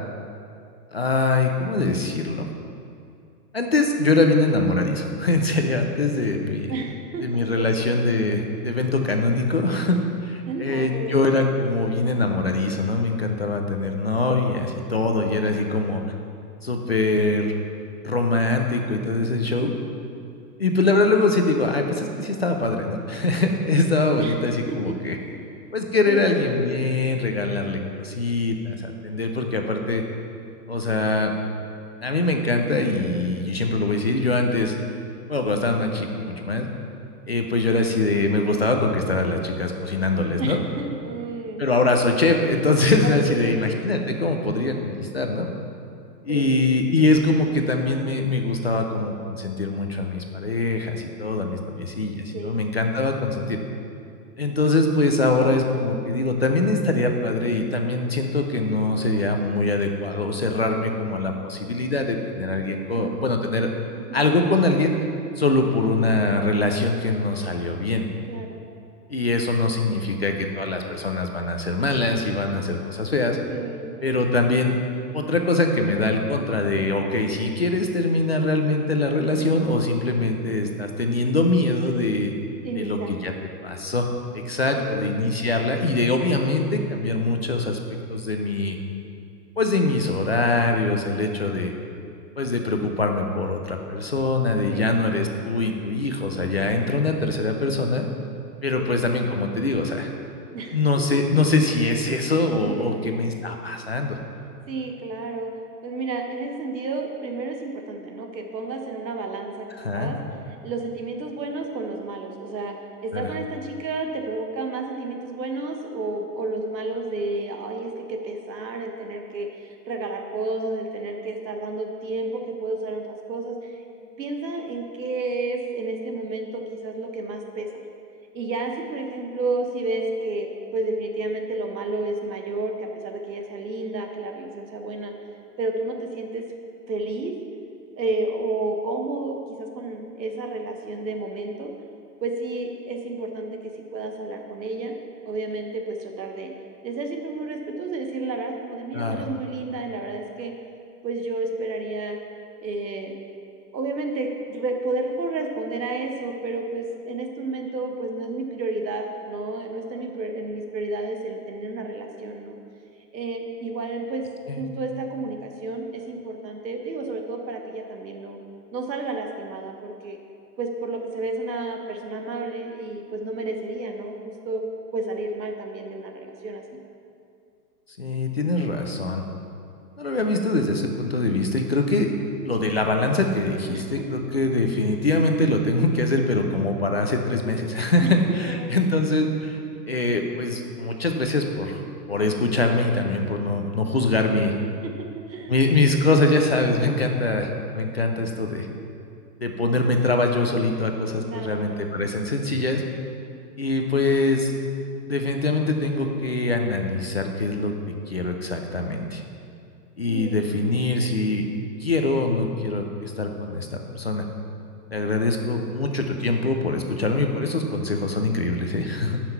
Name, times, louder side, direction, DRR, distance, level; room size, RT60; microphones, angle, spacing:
voice 1, 0.9-2.5 3.5-6.7 7.2-16.0 16.6-17.5 18.0-19.7 20.6-25.2 25.7-30.0 30.7-31.3 32.0-34.7 35.3-36.7 37.3-40.6 41.6-45.5 46.2-53.6 54.4-63.7 64.1-64.9 65.4-68.0 69.1-73.4 74.0-74.7 75.1-82.3 82.8-83.3 83.6-84.1 84.3-87.8 88.1-88.8 89.6-91.7 92.4-98.1 98.6-100.1 100.7-104.2 109.8-110.1 113.1-113.3 148.9-149.2 164.5-164.6 178.0-179.2 180.0-182.1 182.4-189.6 189.9-191.8 192.1-194.5 195.5-198.7 199.4-202.8 203.6-204.5 205.1-209.2 210.0-211.4 211.8-214.2 214.9-219.2, left 2 dB, 40° left, 4 dB, 0.4 m, -23 dB
voice 2, 6.7-7.9 10.5-11.2 24.2-24.4 24.7-25.0 25.2-25.5 26.1-26.3 40.4-41.6 43.0-43.7 46.3-46.5 52.3-52.6 62.9-63.3 64.1-64.2 68.3-68.6 73.5-74.0 82.6-83.1 84.7-85.2 94.7-95.2 98.8-99.0 100.5-101.2 101.5-101.7 102.6-103.3 104.7-105.5 105.8-110.2 110.6-112.8 113.0-127.7 128.3-135.1 135.6-136.4 136.9-137.3 137.9-141.7 142.2-145.0 145.2-146.5 146.8-150.5 151.0-152.2 152.6-153.1 153.7-162.6 163.1-164.2 164.6-168.4 168.7-170.2 170.6-174.1 174.4-174.6 174.9-176.6 183.7-184.1 188.0-188.8 194.8-195.5 201.2-201.9 207.9-208.0 210.1-210.5 215.5-215.8, right 2 dB, 85° right, 3 dB, 1.4 m, -31 dB
11.0 x 5.9 x 4.5 m, 2.5 s
hypercardioid pair, 175°, 50 cm